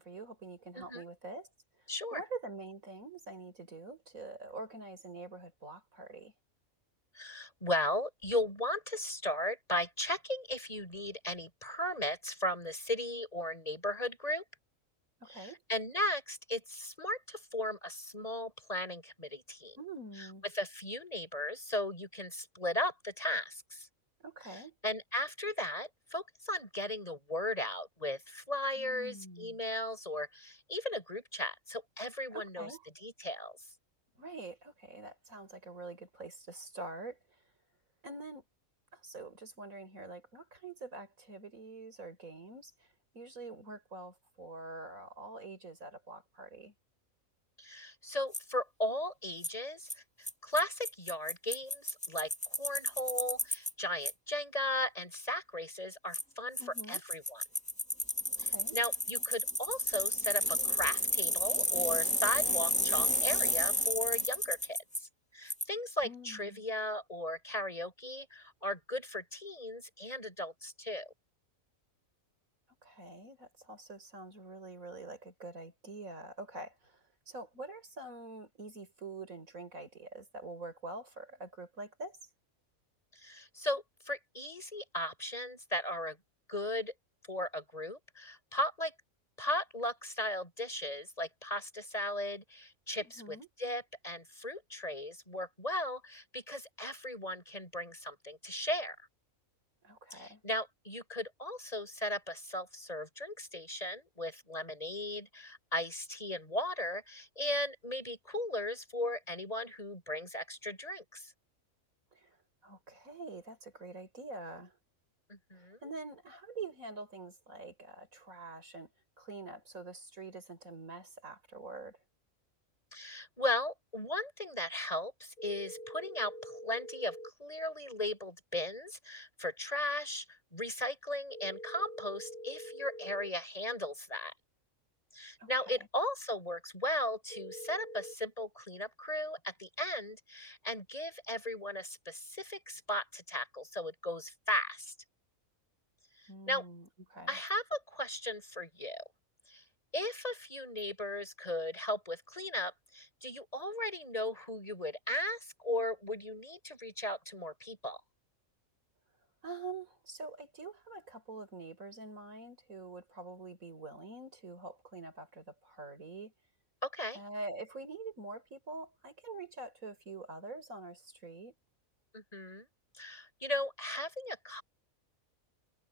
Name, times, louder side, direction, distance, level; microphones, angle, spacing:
voice 1, 0.0-1.5 1.8-6.3 15.2-15.6 19.7-20.4 24.2-24.8 28.8-29.6 32.3-32.8 34.2-37.2 38.0-38.4 38.9-42.9 43.1-46.7 56.6-57.0 58.4-58.8 66.0-66.6 72.8-77.0 77.3-82.2 93.0-93.5 99.8-100.4 112.1-112.4 112.6-114.8 115.5-118.9 119.2-122.0 135.4-135.5 146.3-147.3 159.4-166.3 167.1-171.5, right 3 dB, 75° right, 5.0 m, -46 dB
voice 2, 1.9-2.2 7.1-14.4 15.3-19.8 20.5-23.9 24.8-32.7 33.0-33.5 47.6-50.0 50.4-57.4 58.4-71.1 83.1-86.2 86.5-86.9 87.3-88.9 89.4-99.0 100.1-111.3 115.3-115.8 122.9-134.3 135.1-144.9 146.2-146.6 147.3-149.0 149.5-149.6 149.9-158.0 166.8-167.2 172.1-172.7 172.9-174.6, left 1 dB, 25° left, 6.3 m, -37 dB
Bicycle, 48.3-48.4 49.4-49.5 49.9-50.0 50.3-50.4 50.6-50.7 50.9-53.7 54.1-54.2 56.1-56.2 56.6-65.0 65.5-65.6, equal, 5° left, 2.0 m, -31 dB
sound 1, 125.4-127.3 131.3-133.3 137.3-138.2, equal, 90° left, 4.1 m, -46 dB
omnidirectional pair, 1.4 m